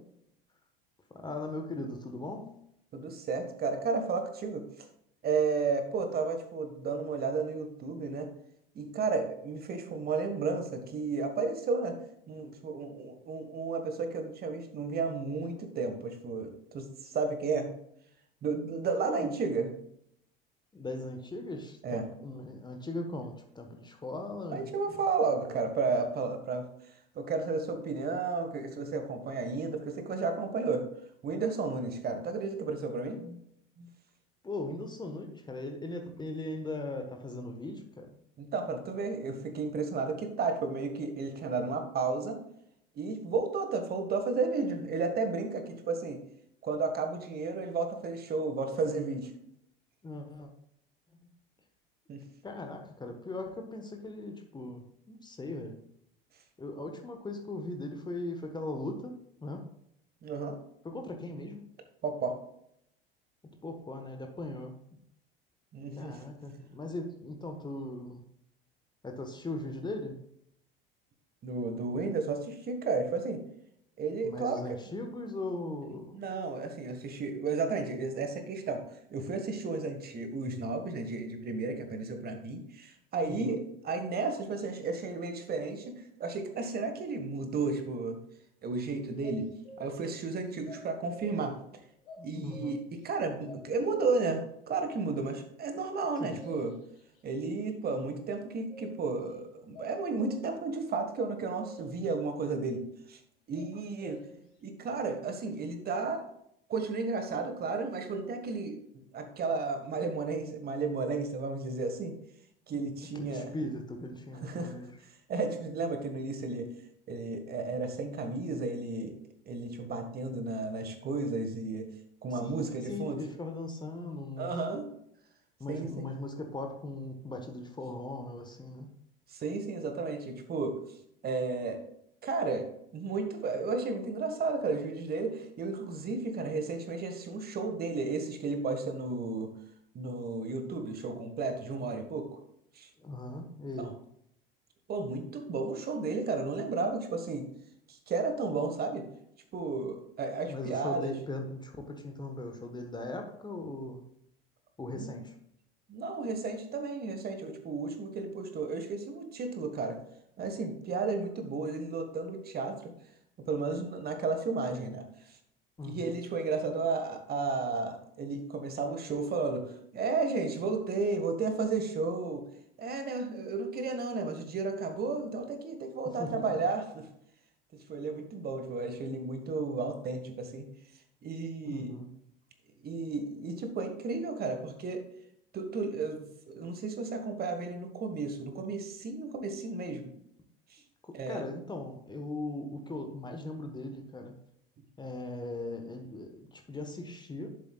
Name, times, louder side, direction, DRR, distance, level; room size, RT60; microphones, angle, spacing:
voice 1, 1.1-2.6 18.6-18.7 19.1-19.3 20.7-25.0 34.4-38.1 50.0-50.5 51.1-51.3 52.4-55.8 56.6-59.7 60.8-61.6 63.6-64.8 65.9-68.2 69.0-70.2 74.2-76.2 83.2-83.6 92.2-92.8 96.2-96.4 112.7-112.8 113.1-114.9 122.3-124.6 125.6-128.9 143.0-144.0 150.5-154.0 154.8-155.3 165.8-166.1 176.2-176.6 181.6-182.1 191.0-194.4 195.0-197.6, left 2 dB, 15° left, 3 dB, 1.2 m, -39 dB
voice 2, 2.9-4.6 5.2-8.3 8.7-11.9 12.3-17.7 18.4-19.8 21.8-22.1 24.5-26.7 27.1-30.9 31.2-33.4 33.8-33.9 38.4-42.4 42.9-46.2 46.6-49.3 52.1-52.2 60.2-60.6 62.0-62.4 65.7-66.1 71.4-73.4 74.0-74.7 76.1-78.8 79.1-88.2 88.6-89.5 89.8-91.6 92.2-96.7 97.2-103.2 103.5-104.2 104.6-106.3 106.7-112.1 112.7-113.5 114.4-114.7 115.0-116.7 117.1-119.2 119.5-121.9 122.2-123.2 124.4-124.9 125.7-126.0 129.3-130.8 131.2-131.8 132.2-139.5 139.9-142.3 142.7-142.9 143.8-143.9 144.9-147.5 147.9-149.0 149.5-151.1 154.9-155.1 155.9-160.0 160.4-162.9 163.5-165.4 165.9-172.4 172.8-177.1 177.9-180.6 181.2-181.9 182.8-185.0 185.5-190.1 190.7-190.8 191.1-191.4, right 4 dB, 30° right, 6 dB, 1.5 m, -33 dB
sound 1, 89.2-90.1 90.7-91.6 92.1-93.1 93.4-94.4 94.9-95.0 95.9-97.0 98.3-99.2 99.7-100.7 101.1-102.1 103.5-104.5, equal, 65° left, 2.7 m, -49 dB
11.0 x 7.8 x 2.4 m, 0.72 s
figure-of-eight pair, 70°, 29 cm